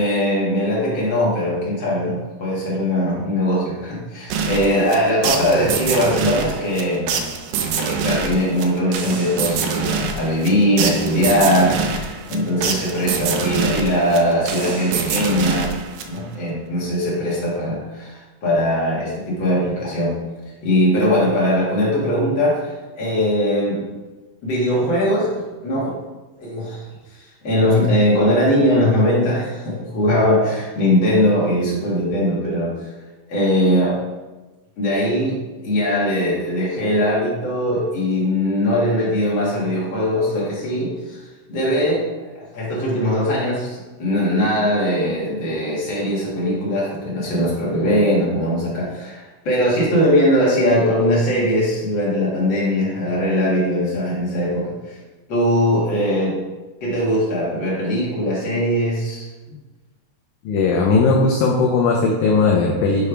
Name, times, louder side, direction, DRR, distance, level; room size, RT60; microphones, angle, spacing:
voice 1, 0.0-7.1 7.8-15.7 16.0-20.2 20.6-23.8 24.4-25.9 26.4-26.8 27.4-32.7 33.3-34.0 34.8-35.4 35.6-41.2 41.5-42.1 42.5-54.7 55.3-56.4 56.8-59.3, equal, 50° left, -6 dB, 1.4 m, -20 dB
sound 1, 4.3-16.4, right 6 dB, 85° right, 2.7 m, -25 dB
voice 2, 60.5-63.1, left 3 dB, 80° left, 0 dB, 2.1 m, -17 dB
6.7 x 3.4 x 4.8 m, 1.2 s
omnidirectional pair, 4.7 m